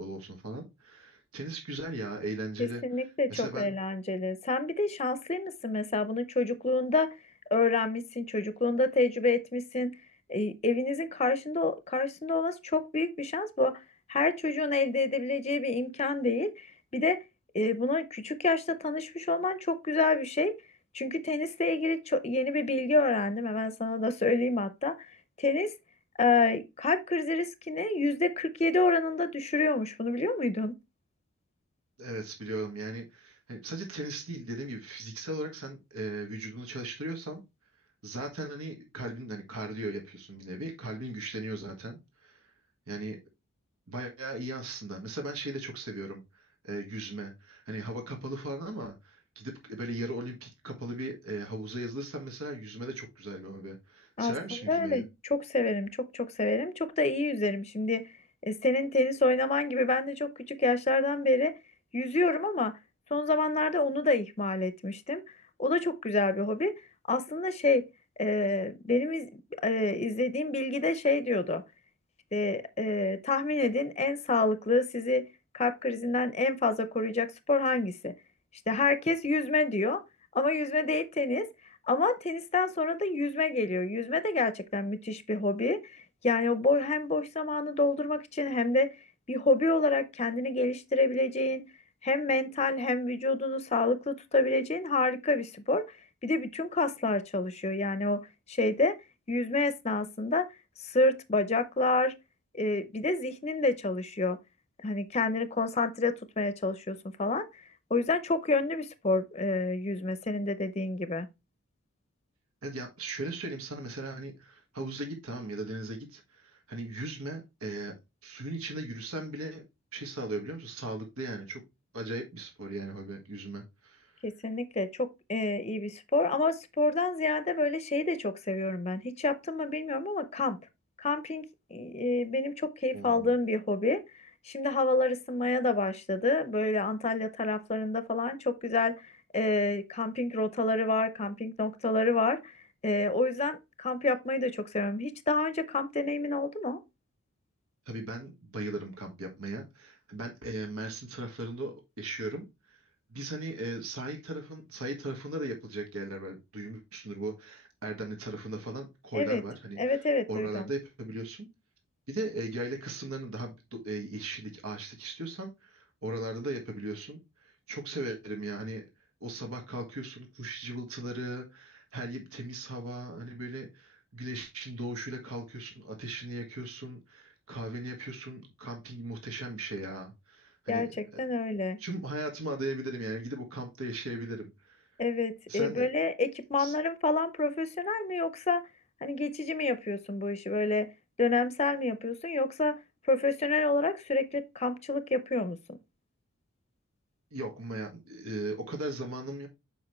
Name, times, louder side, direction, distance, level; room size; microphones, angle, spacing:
voice 1, 0.0-2.8 3.3-3.7 32.0-37.4 38.0-42.4 42.9-43.2 43.9-55.0 112.6-117.9 118.2-119.6 119.9-121.6 121.9-124.1 132.9-133.3 147.9-152.8 153.1-160.0 160.3-161.5 162.1-168.9 169.2-181.2 181.8-184.8 185.5-185.9 186.6-186.7 197.3-199.5, right 2 dB, 90° right, 1.7 m, -38 dB
voice 2, 2.6-7.1 7.5-10.0 10.3-13.7 14.1-16.7 16.9-17.2 17.5-20.5 20.9-24.9 25.4-25.7 26.2-30.8 54.2-55.0 55.3-58.0 58.5-61.5 61.9-62.8 63.1-65.2 65.6-66.7 67.1-67.8 68.2-69.3 69.6-71.6 72.3-75.2 75.5-78.1 78.7-80.0 80.3-81.5 81.8-88.9 89.3-91.6 92.0-95.8 96.2-98.9 99.3-100.5 100.8-102.1 102.5-104.4 104.8-107.4 107.9-111.3 124.2-130.6 131.0-131.4 131.7-134.0 134.5-142.5 142.8-146.8 159.1-159.4 159.8-160.7 180.7-181.8 185.0-188.6 189.0-190.9 191.2-192.8 193.1-195.8, left 3 dB, 30° left, 0.6 m, -28 dB
7.4 x 5.2 x 3.1 m
head